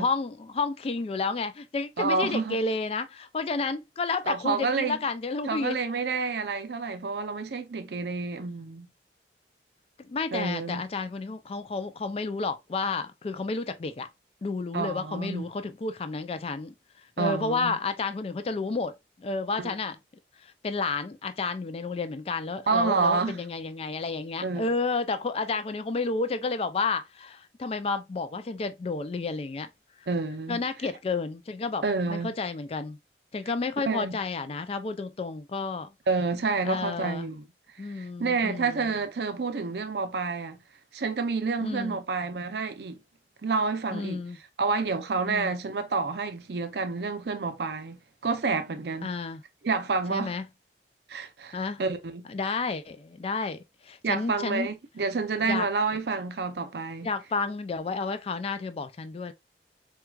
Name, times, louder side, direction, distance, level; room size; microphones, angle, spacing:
voice 1, 0.0-5.8 10.0-14.1 14.4-16.7 17.2-18.9 19.2-20.0 20.4-29.7 30.5-33.0 33.3-35.9 36.6-37.3 37.8-38.9 41.6-42.0 43.9-44.4 45.3-45.5 49.0-49.4 50.1-50.4 51.5-51.8 52.3-54.7 55.5-55.7 57.0-59.3, left 4 dB, 35° left, 0.3 m, -31 dB
voice 2, 2.0-2.6 4.3-5.0 5.5-8.9 10.3-10.8 14.7-15.5 17.2-17.8 19.6-19.7 22.7-23.4 24.4-24.7 30.1-30.6 31.8-32.3 33.9-34.2 36.1-37.4 37.9-40.6 40.9-43.0 43.4-44.2 44.6-49.1 49.6-50.3 51.1-52.2 54.0-57.1, right 4 dB, 70° right, 0.5 m, -29 dB
4.5 x 2.3 x 2.2 m
head